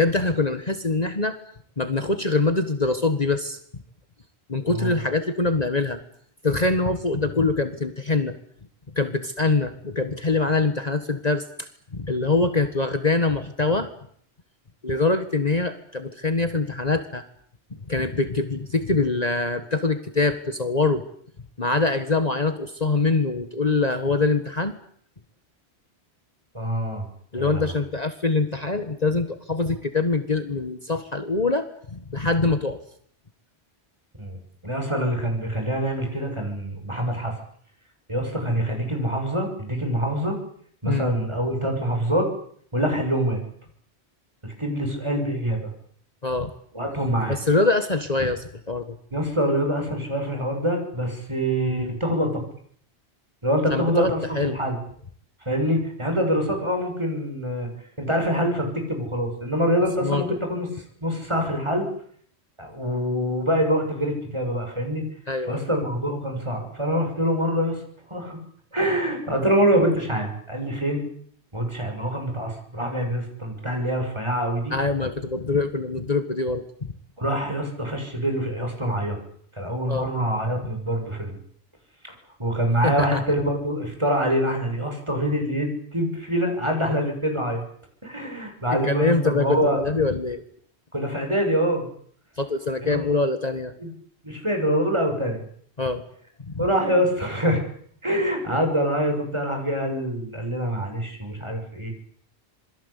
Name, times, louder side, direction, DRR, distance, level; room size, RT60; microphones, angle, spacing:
voice 1, 0.0-1.4 1.8-3.6 4.5-6.0 6.4-8.4 8.9-13.9 14.8-17.2 17.9-21.0 21.6-24.8 27.3-32.8 40.8-41.1 46.2-46.5 47.3-49.0 53.7-54.6 60.0-60.4 65.3-65.7 74.7-76.9 79.9-80.1 82.8-83.2 88.8-90.4 92.4-93.7 95.8-96.0 96.5-96.6, left 3 dB, 35° left, 9 dB, 1.7 m, -24 dB
voice 2, 4.7-5.0 26.5-27.0 27.4-27.8 34.2-37.4 38.1-40.4 40.8-42.3 42.7-43.4 44.4-45.7 46.7-47.4 49.1-52.4 53.4-54.8 55.4-57.7 58.0-60.7 61.0-61.9 62.6-65.0 65.4-67.8 68.1-68.4 68.7-71.0 71.5-74.7 77.2-79.2 79.5-81.4 82.4-87.6 88.0-89.8 90.9-91.9 92.8-93.1 93.8-93.9 94.2-95.4 96.6-97.6 98.0-101.9, equal, 25° right, 3 dB, 6.9 m, -25 dB
26.5 x 21.5 x 8.4 m, 0.63 s
omnidirectional pair, 1.1 m